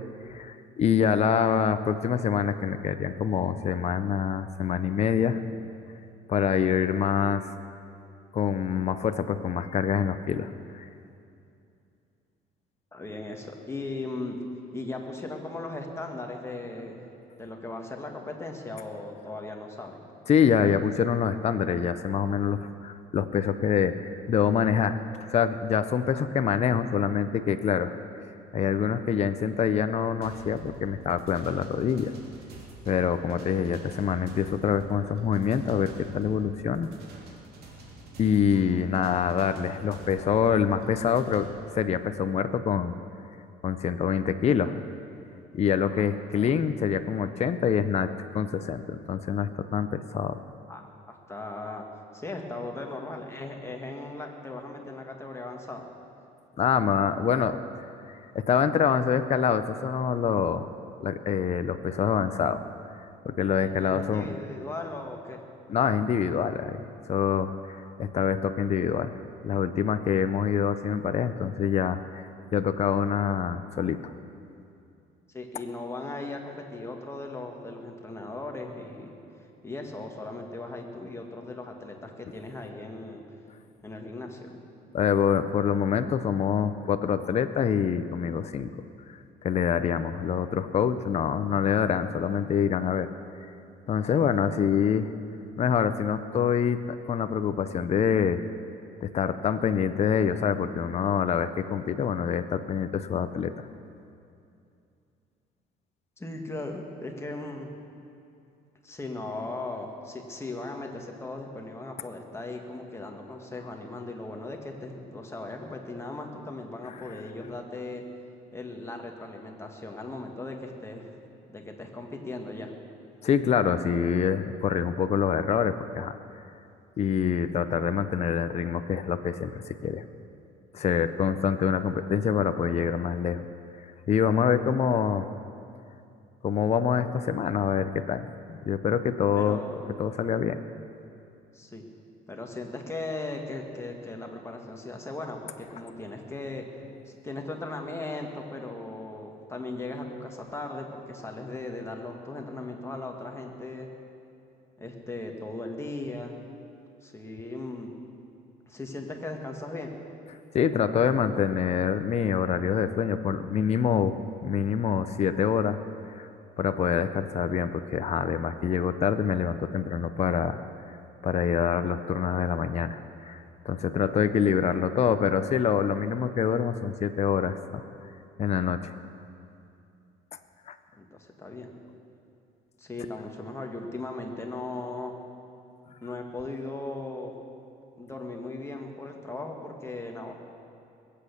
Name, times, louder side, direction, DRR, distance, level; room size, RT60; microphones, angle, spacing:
voice 1, 0.3-5.4 6.3-7.5 8.3-10.9 20.3-27.9 28.2-32.1 32.9-36.9 38.2-43.0 43.6-44.8 45.5-50.4 56.6-57.6 58.1-60.7 61.0-62.6 63.2-64.3 65.7-69.1 69.4-72.2 72.5-74.1 84.9-88.7 89.1-93.1 93.9-95.1 95.6-98.4 99.0-103.5 123.2-126.2 127.0-130.0 130.7-133.5 134.1-135.3 136.4-139.6 140.0-140.6 160.5-165.8 166.1-166.3 166.6-170.6 171.2-177.8 178.4-178.9 180.7-180.8, left 7 dB, 40° left, 11 dB, 0.6 m, -26 dB
voice 2, 12.9-14.4 14.7-17.1 17.4-20.0 45.9-46.1 46.3-46.5 50.7-51.9 52.1-55.9 63.6-65.4 67.8-68.0 75.3-79.2 79.6-83.2 83.8-84.6 106.2-107.7 108.8-118.0 118.5-121.2 121.5-122.7 139.4-139.9 141.5-141.8 142.3-153.9 154.8-156.4 157.0-157.9 158.7-159.9 161.0-161.3 180.9-181.7 182.8-185.2 186.0-187.3 188.0-190.3, left 2 dB, 15° left, 2 dB, 1.9 m, -38 dB
sound 1, 30.2-41.5, right 2 dB, 70° right, 2.9 m, -46 dB
21.0 x 8.5 x 6.9 m, 2.6 s
cardioid pair, 110°, 17 cm